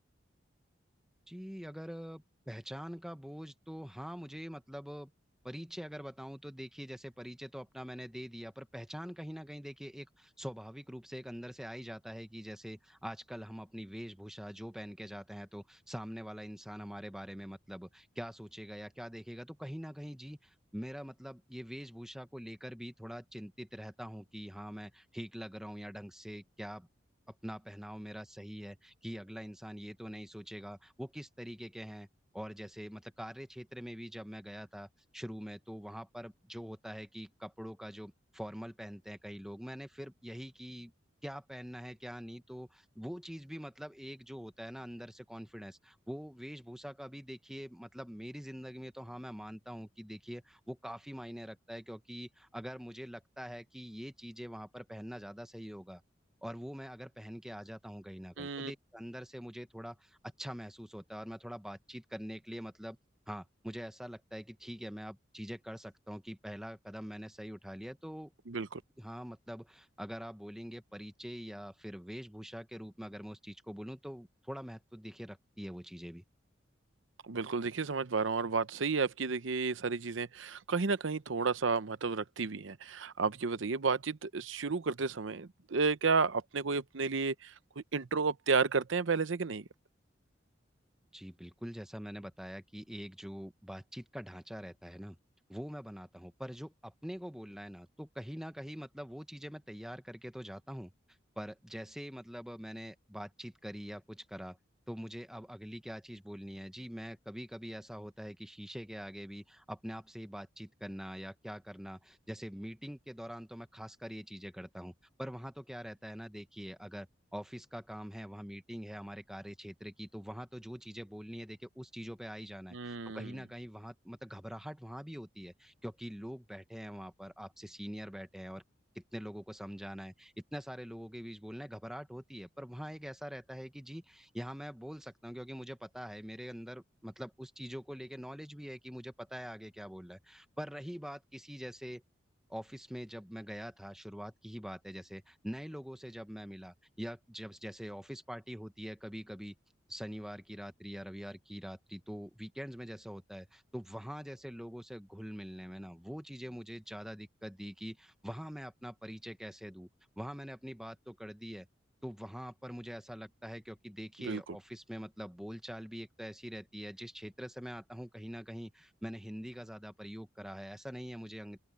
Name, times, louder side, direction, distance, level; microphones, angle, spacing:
voice 1, 1.3-5.1 5.4-26.9 27.3-32.1 32.3-40.9 41.2-56.0 56.4-63.0 63.3-68.3 69.0-76.2 91.1-95.2 95.5-100.9 101.4-104.6 104.9-114.9 115.2-128.6 128.9-142.0 142.5-149.5 149.9-159.9 160.2-161.7 162.0-171.6, equal, 5° right, 1.1 m, -44 dB
voice 2, 58.4-58.7 68.5-68.8 77.2-89.6 122.7-123.3 164.2-164.4, right 4 dB, 85° right, 0.8 m, -32 dB
head